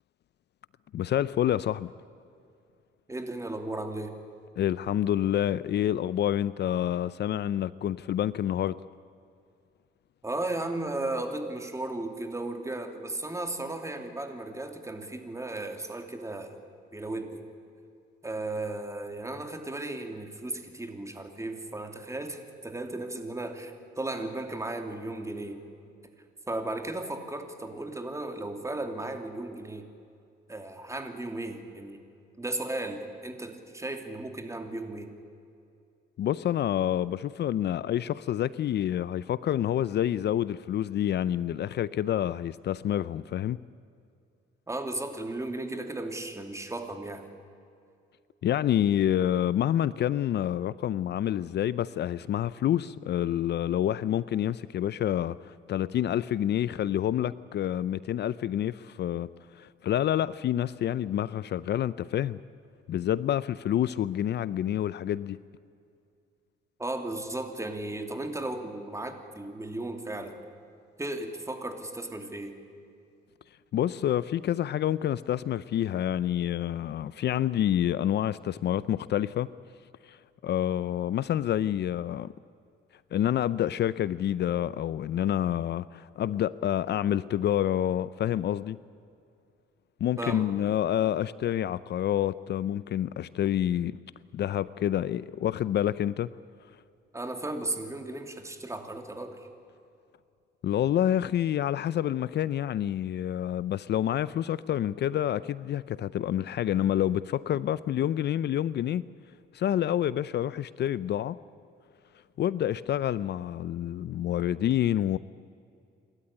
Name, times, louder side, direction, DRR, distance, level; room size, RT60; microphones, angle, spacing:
voice 1, 0.9-1.9 4.6-8.8 36.2-43.6 48.4-62.4 62.9-65.4 73.7-79.5 80.0-82.3 83.1-88.8 90.0-94.0 94.3-96.3 100.6-109.0 109.5-111.4 112.4-115.2, left 11 dB, 60° left, 18 dB, 0.5 m, -28 dB
voice 2, 3.1-4.1 10.2-16.6 16.9-17.5 18.2-25.6 26.5-29.9 30.5-32.0 32.4-35.1 44.7-47.3 66.8-70.4 71.0-72.6 90.2-90.5 97.1-99.4, right 2 dB, 15° right, 6 dB, 2.8 m, -35 dB
28.0 x 13.0 x 9.9 m, 2.4 s
cardioid pair, 90°, 20 cm